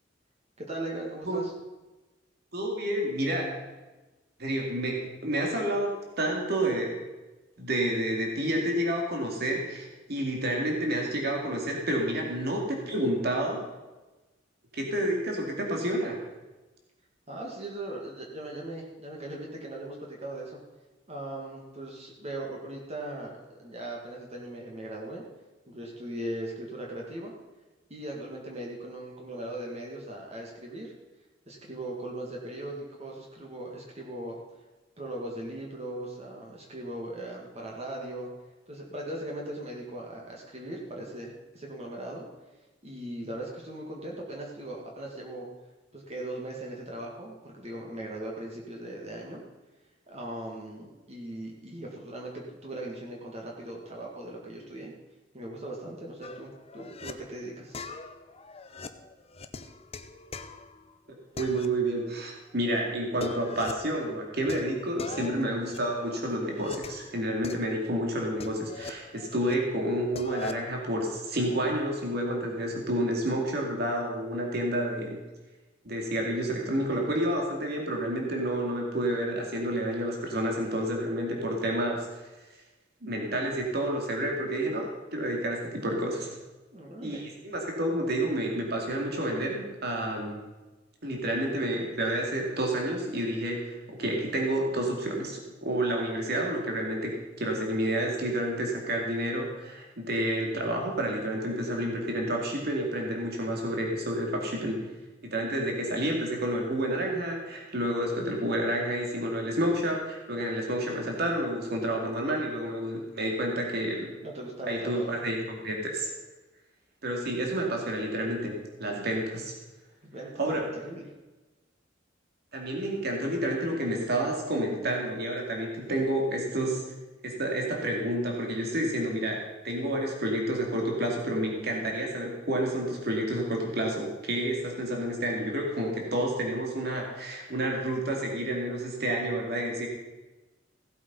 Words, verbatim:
¿Qué tal, Edgar? ¿Cómo estás? Todo, todo bien. Mira, Darío, me, me has hablado tanto de, de, de, de ti, ya te he llegado a conocer y literalmente me has llegado a conocer, pero mira, no te he preguntado qué te dedicas o qué te apasiona. Ah, sí, lo- ya, ya, ya me, ya me cayó el veinte que no habíamos platicado de eso. Am, pues veo, ahorita ya apenas este año me, me gradué. Yo estudié escritura creativa y actualmente me dedico en un conglomerado de medios a, a escribir. Escribo columnas de periódicos, escribo, escribo prólogos de libros, am, escribo eh, para radio. Entonces, ba- básicamente eso me dedico a, a escribir para ese, ese conglomerado. Y la verdad es que estoy muy contento. Apenas, digo, apenas llevo pues quedé dos meses en ese trabajo, porque digo, me gradué a principios de, de año. Am, y, y afortunadamente pues, tuve la bendición de encontrar rápido trabajo de lo que yo estudié. Y me gusta bastante, no sé, tú, tú, tú a qué te dedicas. Muy, muy, muy bien. Mira, en cuanto a pasión, ¿a qué me dedico? Siempre me han gustado mucho los negocios. Generalmente me dedico mucho a los negocios. Estuve con un jugo de naranja por cinco años y luego antes de eso tuve un smoke shop, ¿verdad? Una tienda de, de cigarrillos electrónicos, la cual iba bastante bien, pero realmente no, no me pude ver haciéndole daño a las personas. Entonces, realmente por temas mentales y todo lo cerré porque dije, no, quiero dedicar a este tipo de cosas. Ok. Y sí, más que todo, como te digo, me, me apasiona mucho vender. Am, literalmente me gradué hace dos años y dije, ok, aquí tengo dos opciones. O la universidad, o lo que realmente quiero hacer. Y mi idea es literalmente sacar dinero del trabajo para literalmente empezar a invertir en dropshipping y aprender mucho más sobre, sobre dropshipping. Literalmente desde que salí empecé con lo del jugo de naranja, luego después del jugo de naranja hicimos lo del smoke shop, luego en el smoke shop me saltaron, luego busqué un trabajo normal y luego me, me di cuenta que ¿No te gusta ahí tuve un par de vender inconvenientes. Pero sí, eso me apasiona literalmente, las ventas. ventas? Qué, qué Ahora, genial. también me encantó literalmente lo que me estabas comentando y ahora también te tengo estos, esta, esta pregunta, porque yo estoy diciendo, mira, tengo varios proyectos a corto plazo, pero me encantaría saber cuáles son tus proyectos a corto plazo, qué estás pensando en este año. Yo creo que como que todos tenemos una, una ruta a seguir al menos este año, ¿verdad? Y decir,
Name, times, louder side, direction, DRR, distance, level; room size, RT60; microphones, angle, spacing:
voice 1, 0.6-1.5 17.3-20.6 21.1-25.2 25.7-27.3 27.9-30.9 31.5-34.4 35.0-38.3 38.7-42.2 42.8-45.5 45.9-49.4 50.1-54.9 55.3-57.8 65.2-65.3 86.7-87.2 114.2-115.3 120.0-121.0, right 1 dB, 35° right, -1 dB, 2.0 m, -39 dB
voice 2, 2.5-3.6 4.4-7.0 7.6-13.6 14.7-16.2 61.3-75.2 75.8-82.3 83.0-86.3 87.0-90.4 91.0-104.9 105.2-114.1 114.6-116.1 117.0-119.5 120.4-120.6 122.5-126.8 127.2-139.9, right 1 dB, 55° right, 0 dB, 2.4 m, -29 dB
sound 1, 56.2-57.1 57.7-61.0 61.4-62.3 62.5-62.6 63.0-63.9 64.5-67.1 67.4-69.5 69.8-70.7, left 3 dB, 30° left, 0.7 m, -41 dB
16.5 x 8.1 x 5.4 m, 1.1 s
head